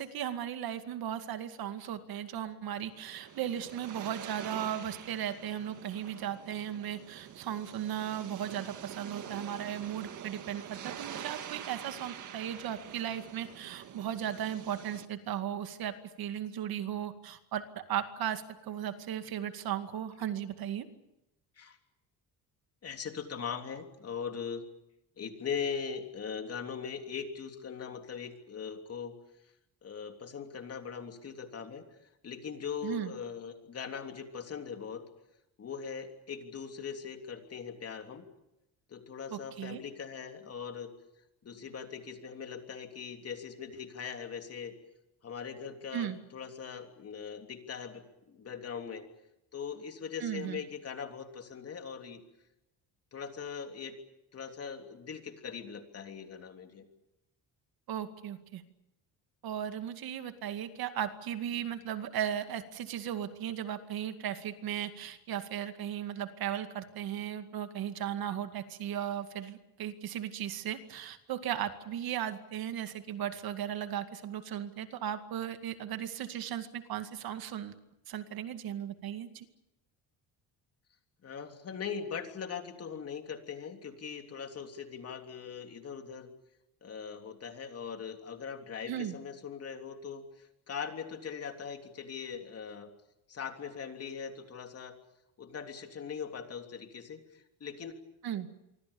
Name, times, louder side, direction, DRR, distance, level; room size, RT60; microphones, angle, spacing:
voice 1, 0.0-20.9 32.8-33.1 39.3-39.8 45.9-46.2 50.2-50.6 57.9-58.6 59.4-77.7 78.1-79.5 88.9-89.2 98.2-98.5, right 10 dB, 65° right, 8 dB, 2.3 m, -36 dB
sound 1, 2.8-15.0, right 9 dB, 50° right, 1.8 m, -45 dB
voice 2, 22.8-24.6 25.2-29.1 29.8-31.8 32.2-35.0 35.6-38.3 38.9-40.9 41.4-44.7 45.2-49.0 49.5-52.2 53.1-53.9 54.3-56.8 81.2-86.3 86.8-92.9 93.3-95.0 95.4-97.9, left 6 dB, 40° left, 5 dB, 3.3 m, -40 dB
26.5 x 24.5 x 7.1 m, 0.89 s
cardioid pair, 145°, 39 cm